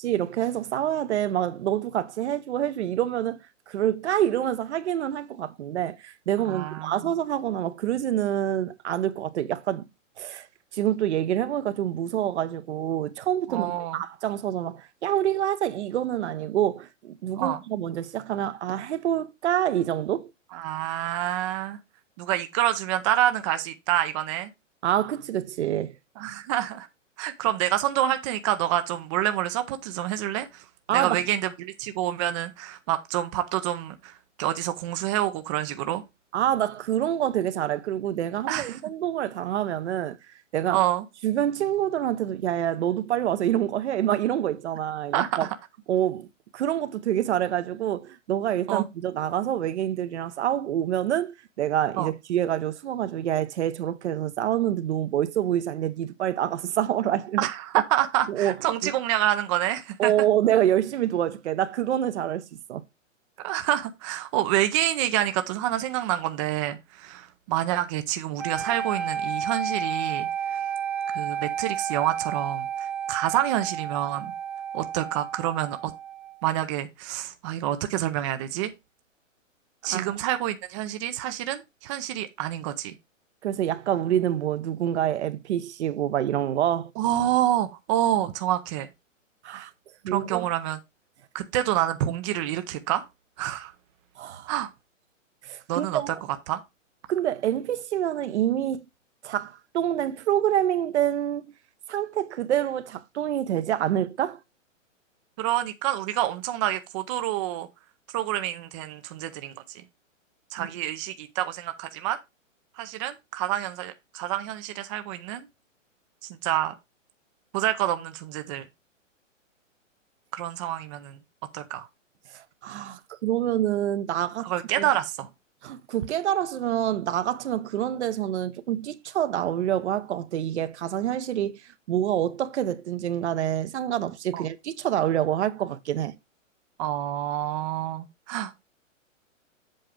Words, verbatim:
이렇게 해서 싸워야 돼. 막 너도 같이 해줘 해줘 이러면은 그럴까? 이러면서 하기는 할 것 같은데 내가 뭐 아, 나서서 하거나 막 그러지는 않을 것 같아. 약간 지금 또 얘기를 해보니까 좀 무서워가지고 처음부터 막 내가 어, 앞장서서 막 야 우리 이거 하자 이거는 아니고 누군가 어. 먼저 시작하면 아 해볼까 이 정도? 아, 누가 이끌어주면 따라하는 갈 수 있다, 이거네. 아 그치 그치. 그럼 내가 선동을 할 테니까 너가 좀 몰래 몰래 서포트 좀 해줄래? 아 내가 나 외계인들 물리치고 오면은 막 좀 밥도 좀 이렇게 어디서 공수해오고 그런 식으로. 아, 나 그런 거 되게 잘해. 그리고 내가 한 번 선동을 당하면은 내가 어, 주변 친구들한테도 야야 너도 빨리 와서 이런 거 해. 막 이런 거 있잖아. 약간 어 그런 것도 되게 잘해가지고 너가 일단 어, 먼저 나가서 외계인들이랑 싸우고 오면은 내가 이제 어. 뒤에 가지고 숨어가지고 야 쟤 저렇게 해서 싸우는데 너무 멋있어 보이지 않냐? 니도 빨리 나가서 싸워라. 이런. 어, 정치 공략을 하는 거네. 어, 내가 열심히 도와줄게. 나 그거는 잘할 수 있어. 어, 외계인 얘기하니까 또 하나 생각난 건데, 만약에 지금 우리가 살고 있는 이 현실이 그 매트릭스 영화처럼 가상현실이면 어떨까? 그러면 어, 만약에, 아, 이걸 어떻게 설명해야 되지? 지금 아, 살고 있는 현실이 사실은 현실이 아닌 거지. 그래서 약간 우리는 뭐 누군가의 엔피씨고 막 이런 거. 어, 어, 정확해. 그런 그거 경우라면 그때도 나는 봉기를 일으킬까? 너는 근데 어떨 것 같아? 근데 엔피씨면은 이미 작동된 프로그래밍된 상태 그대로 작동이 되지 않을까? 그러니까 우리가 엄청나게 고도로 프로그래밍 된 존재들인 거지. 자기 의식이 있다고 생각하지만 사실은 가상현실, 가상현실에 살고 있는 진짜 보잘것없는 존재들. 그런 상황이면은 어떨까? 아, 그러면은 나 그걸 같으면 깨달았어. 그 깨달았으면 나 같으면 그런 데서는 조금 뛰쳐나오려고 할 것 같아. 이게 가상현실이 뭐가 어떻게 됐든지 간에 상관없이 어, 그냥 뛰쳐나오려고 할 것 같긴 해. 어,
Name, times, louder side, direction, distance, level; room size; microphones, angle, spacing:
voice 1, 0.0-9.9 10.2-10.5 10.7-20.3 24.8-25.9 30.9-31.2 36.3-40.2 40.5-40.8 41.2-45.5 45.9-46.3 46.5-57.5 58.3-58.9 60.0-62.8 79.8-80.1 83.4-86.9 89.4-89.7 90.0-90.5 94.2-94.5 95.4-96.1 97.1-98.8 99.2-101.5 101.9-104.4 110.6-110.7 122.3-124.5 124.8-124.9 125.6-131.6 131.9-136.2, right 11 dB, 60° right, 0.9 m, -27 dB
voice 2, 6.5-7.1 13.5-14.0 17.4-17.6 20.5-21.8 22.2-24.5 26.2-26.9 27.2-30.6 30.9-36.0 38.5-38.8 40.7-41.0 45.1-45.5 48.7-48.9 52.0-52.1 57.4-60.1 63.4-70.6 71.1-74.3 74.7-75.8 76.4-78.7 79.8-82.9 87.0-88.9 89.5-89.6 90.1-90.8 91.3-93.0 93.4-93.7 94.5-94.7 95.7-96.1 96.5-96.6 105.4-107.7 108.1-109.8 110.5-112.2 112.8-115.5 116.2-116.7 117.5-118.6 120.3-121.2 121.5-121.9 124.4-125.3 134.3-134.4 136.8-138.7, right 13 dB, 25° right, 0.5 m, -27 dB
sound 1, 68.4-76.5, right 7 dB, 5° right, 1.0 m, -31 dB
7.8 x 4.4 x 4.9 m
hypercardioid pair, 140°, 39 cm